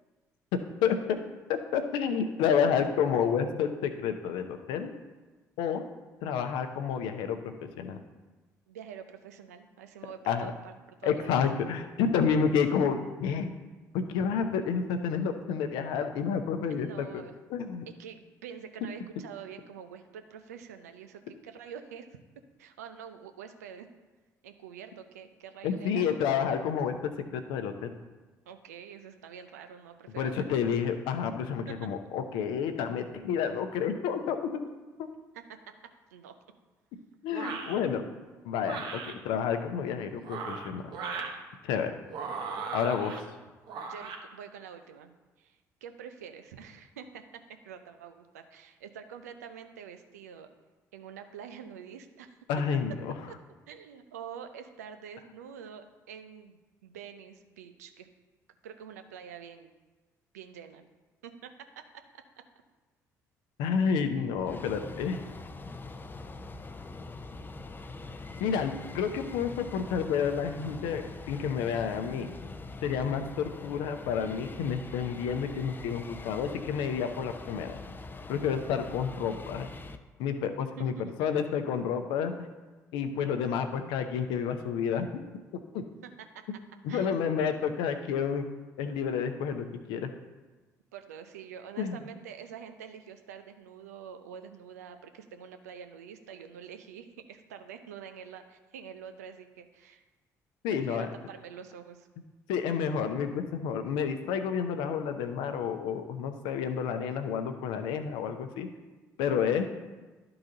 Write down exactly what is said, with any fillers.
Trabajar como huésped secreto del hotel o trabajar como viajero profesional. Viajero profesional, así me voy por todas Ajá, partes, por todo el mundo. exacto. Yo también me quedé como, ¿qué? ¿Por qué vas a te- estás teniendo la opción de viajar y vas a preferir esta No, cosa? es que pensé que no había escuchado bien como huésped profesional y eso, ¿qué, qué rayos es? Oh, no, hue- huésped encubierto, ¿qué, qué rayos Sí, era? trabajar como huésped secreto del hotel. Ok, eso está bien raro, no, Por prefiero eso te viajar. dije, ajá, por eso me quedé como, ok, tan metida, no creo. No. Bueno, vaya, ok, trabajar como viajero profesional. Chévere. Ahora vos. Yo l- voy con la última. ¿Qué prefieres? Eso te va a gustar. ¿Estar completamente vestido en una playa nudista Ay, no. o estar desnudo en Venice Beach, que creo que es una playa bien, bien llena? Ay, no, espérate. Mira, creo que puedo soportar ver a la gente sin que me vean a mí. Sería más tortura para mí que me estén viendo y que me estén buscando, así que me iría por la primera. Prefiero estar con ropa. Mi, pe- o sea, que mi persona esté con ropa y pues los demás, pues cada quien que viva su vida. Yo no me meto, cada quien es libre de escoger lo que quiera. Por todo, sí, yo honestamente esa gente eligió estar desnudo o desnuda porque está en una playa nudista, yo no elegí estar desnuda en el, en el otro, así que Sí, no, prefiero taparme los ojos. sí, es mejor, mil veces mejor. Me distraigo viendo las olas del mar o, o, o no sé, viendo la arena, jugando con la arena o algo así. Pero es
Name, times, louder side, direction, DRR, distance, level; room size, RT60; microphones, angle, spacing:
voice 1, 1.5-4.9 5.6-5.8 6.2-8.0 10.3-10.5 11.0-13.5 13.9-17.2 17.5-17.8 25.6-27.9 30.2-34.4 37.2-38.0 38.4-40.8 41.6-41.9 42.7-43.1 52.5-53.1 63.6-65.2 68.4-72.3 72.8-77.8 78.3-79.7 80.2-82.5 82.9-85.2 85.5-85.8 86.8-88.5 88.8-90.1 91.8-92.0 100.6-101.1 102.5-108.7 109.2-109.7, left 7 dB, 70° left, 8 dB, 0.7 m, -30 dB
voice 2, 8.7-10.7 11.0-11.4 16.7-17.4 18.0-22.2 22.6-23.9 24.4-26.2 28.5-30.7 31.7-31.9 35.3-35.6 36.1-36.3 43.0-43.2 43.9-50.5 50.9-52.4 53.7-58.1 58.6-59.7 60.3-60.8 61.2-62.4 80.8-81.1 86.0-86.5 86.9-87.2 90.9-100.0 100.7-102.1, right 7 dB, 85° right, 7 dB, 0.5 m, -46 dB
sound 1, 37.3-37.8 38.6-39.1 40.1-41.4 42.1-43.2 43.7-44.2, right 5 dB, 65° right, 0.9 m, -37 dB
sound 2, 64.4-80.0, left 3 dB, 25° left, 0.6 m, -43 dB
11.5 x 3.9 x 3.9 m, 1.2 s
hypercardioid pair, 55°, 8 cm